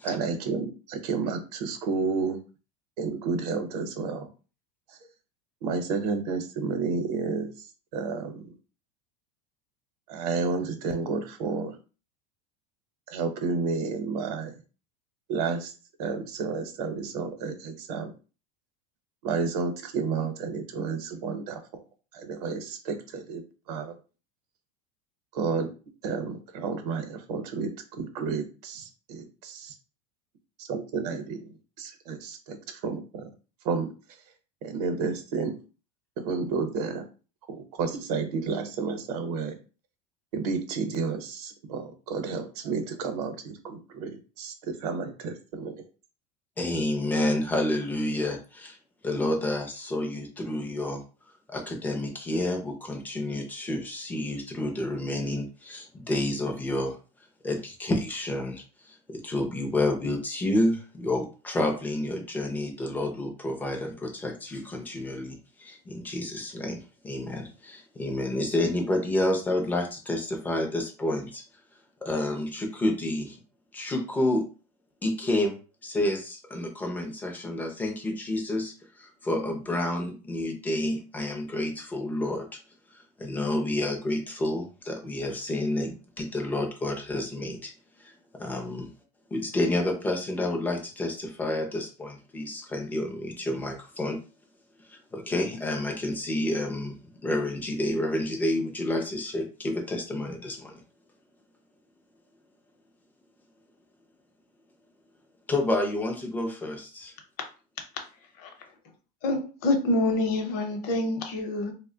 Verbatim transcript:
and I came I came back to school in good health as well. My second testimony is um, I want to thank God for helping me in my last um, semester result uh, exam. My result came out and it was wonderful. I never expected it, but God um, crowned my effort with good grades. It's something I didn't expect from uh, from any of this thing, even though the courses I did last semester were a bit tedious, but God helped me to come out with good grades. These are my testimony. Amen. Hallelujah. The Lord that saw you through your academic year will continue to see you through the remaining days of your education. It will be well with you. Your traveling, your journey, the Lord will provide and protect you continually. In Jesus' name. Amen. Amen. Is there anybody else that would like to testify at this point? Um, Chukudi, Chuku Ikem says in the comment section that thank you, Jesus, for a brown new day. I am grateful, Lord. I know we are grateful that we have seen the, the Lord God has made. Um, is there any other person that would like to testify at this point? Please kindly unmute your microphone. Okay, um, I can see um, Reverend Jide. Reverend Jide, would you like to share, give a testimony this morning? Toba, you want to go first? Uh, good morning, everyone. Thank you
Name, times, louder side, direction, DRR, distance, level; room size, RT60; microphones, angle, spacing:
voice 1, 0.0-2.4 3.0-4.3 5.6-7.5 7.9-8.5 10.1-11.8 13.1-14.6 15.3-15.7 16.0-18.1 19.2-21.6 22.1-23.4 23.7-23.9 25.3-25.7 26.0-27.7 28.0-29.7 30.6-31.5 31.8-33.2 33.6-33.9 34.6-35.6 36.2-37.0 37.5-39.5 40.3-44.1 44.4-44.5 44.8-45.8, right 4 dB, 70° right, 7 dB, 0.8 m, -31 dB
voice 2, 46.6-48.8 49.0-51.0 51.5-57.0 57.4-71.4 72.0-73.4 73.7-74.4 75.0-75.6 75.8-82.6 82.9-87.7 88.0-88.9 89.3-94.2 94.9-97.0 97.2-100.8 105.5-107.1, left 1 dB, 10° left, 2 dB, 0.4 m, -29 dB
voice 3, 109.2-111.7, left 2 dB, 45° left, 4 dB, 0.7 m, -26 dB
3.0 x 2.1 x 3.7 m, 0.34 s
supercardioid pair, 175°, 21 cm